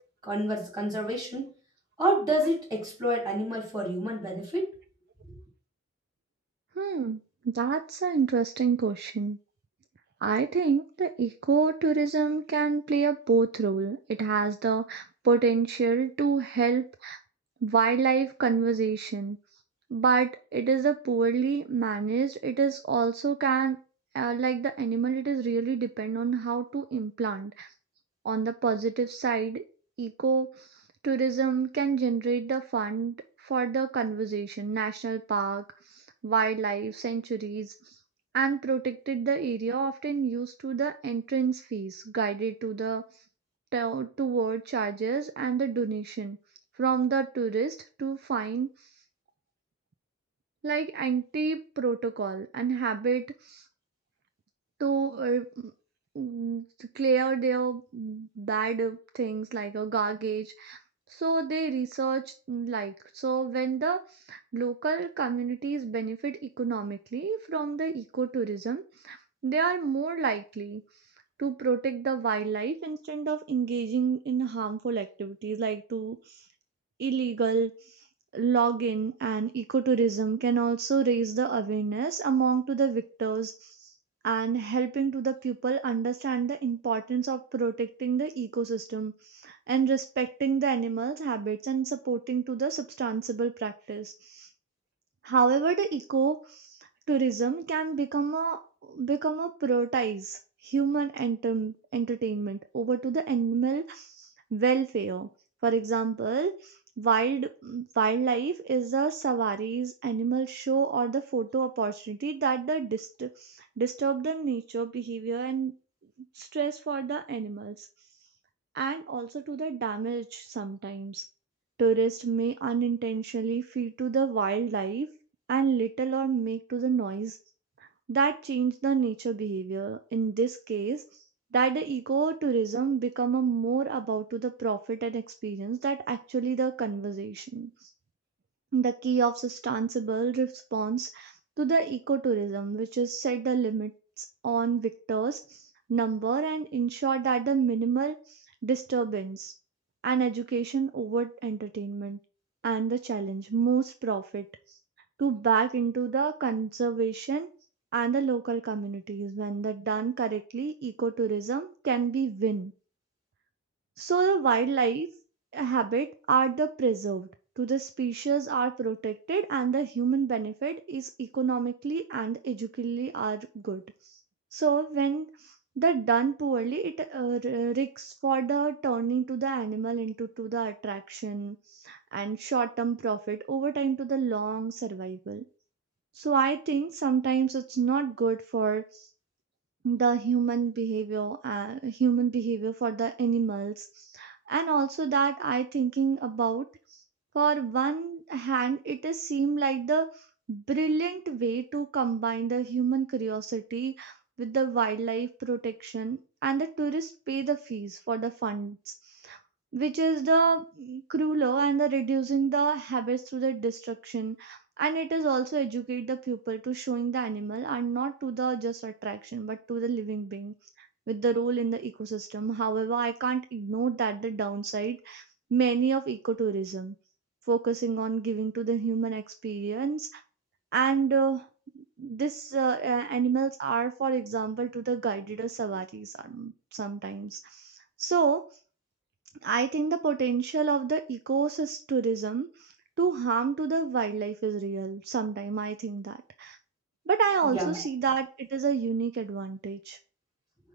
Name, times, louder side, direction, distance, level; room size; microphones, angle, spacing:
voice 1, 0.2-1.5 2.0-4.7 247.4-247.7, right 1 dB, 20° right, 3.0 m, -28 dB
voice 2, 6.8-9.4 10.2-17.2 17.6-19.4 19.9-23.8 24.1-27.7 28.2-29.6 30.0-38.0 38.3-43.2 43.7-46.4 46.8-48.9 50.6-53.7 54.8-55.7 56.2-60.8 61.1-69.2 69.4-70.8 71.4-76.5 77.0-78.0 78.3-83.9 84.2-94.5 95.2-105.3 105.6-115.7 116.3-117.9 118.7-121.2 121.8-125.1 125.5-127.4 127.8-131.2 131.5-137.9 138.7-143.9 144.2-149.5 150.0-152.2 152.6-154.8 155.2-157.5 157.9-162.7 164.0-165.1 165.5-167.3 167.6-174.2 174.5-185.4 186.1-189.1 189.8-197.0 197.3-209.4 209.7-225.2 225.5-226.9 227.5-230.2 230.7-231.5 231.8-238.4 239.4-246.6 247.1-250.0, right 5 dB, 50° right, 0.4 m, -28 dB
5.2 x 4.8 x 6.0 m
head